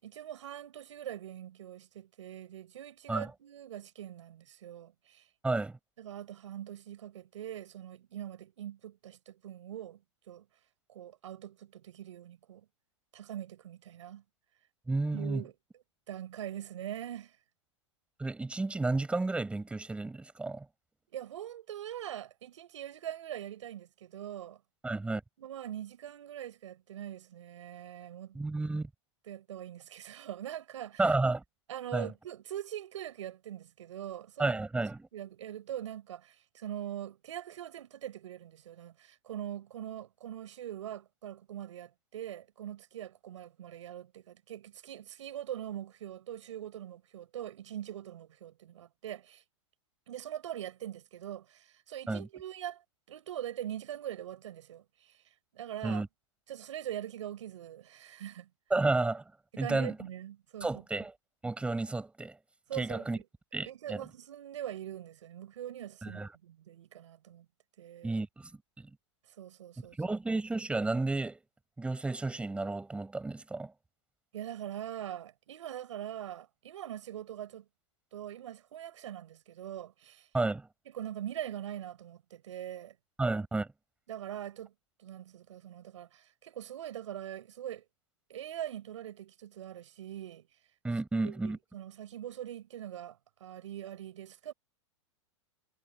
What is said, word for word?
一応もう半年ぐらい勉強してて、で、じゅういちがつはい。が試験なんですよ。はい。だからあと半年かけて、その今までインプットした分を、ちょこうアウトプットできるようにこう高めていくみたいな、うーん。いう段階ですね。それいちにち何時間ぐらい勉強してるんですか？いや、本当はいちにちよじかんぐらいやりたいんですけど、はいはい。ま、まあ、にじかんぐらいしかやってないですね。もっうーん。とやった方がいいんですけど、なんか、あの、はい。つ通信教育やってんですけど、そはのいはい。ややると、なんか、その、契約表を全部立ててくれるんですよ。なこのこのこの週はここからここまでやって、この月はここまでここまでやるっていうか、け月月ごとの目標と週ごとの目標といちにちごとの目標っていうのがあって、で、その通りやってんですけど、そう1はい。日分やるとだいたいにじかんぐらいで終わっちゃうんですよ。だから、うん。ちょっとそれ以上やる気が起きずって感じで一旦すね。そうそうそう。沿って、目標に沿って、そうそう。計画に沿って一応、ま、やる。進んではいるんですよね。目標には進んでいるんでいいかなと思ってて。いいですね。そうそうそうそう。行政書士はなんで行政書士になろうと思ったんですか？いやだから、今だから、今の仕事がちょっと、今翻訳者なんですけど、はい。結構なんか未来がないなと思ってて、はいはい。だからちょっとなんつうか、その、だから結構すごいだから、すごい エーアイ に取られてきつつあるし、うんうんうん。その先細りっていうのがありありで、しか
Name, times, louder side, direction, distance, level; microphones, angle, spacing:
voice 1, 0.0-5.3 6.0-10.5 10.9-12.7 13.1-14.2 15.1-15.5 16.1-17.3 21.1-24.6 25.4-28.4 29.3-31.0 31.7-34.6 35.1-49.4 50.1-52.8 53.1-55.2 55.5-56.0 56.5-58.5 59.5-60.8 62.7-63.2 63.6-67.5 67.8-68.2 69.4-70.0 74.3-77.7 78.1-80.3 80.9-83.0 84.1-84.7 85.0-87.8 88.3-90.5 91.2-94.5, right 11 dB, 75° right, 7.5 m, -42 dB
voice 2, 5.4-5.8 14.9-15.4 18.2-20.7 24.8-25.2 28.3-28.9 31.0-31.4 31.9-32.1 34.4-35.1 52.1-52.3 55.8-56.1 58.7-59.3 59.6-60.0 60.6-61.1 61.4-62.4 62.7-63.2 63.5-64.0 66.0-66.3 68.0-68.5 68.8-68.9 70.0-71.4 71.8-73.7 80.3-80.7 83.2-83.7 90.8-91.6, right 3 dB, 5° right, 7.5 m, -32 dB
hypercardioid pair, 130°, 16 cm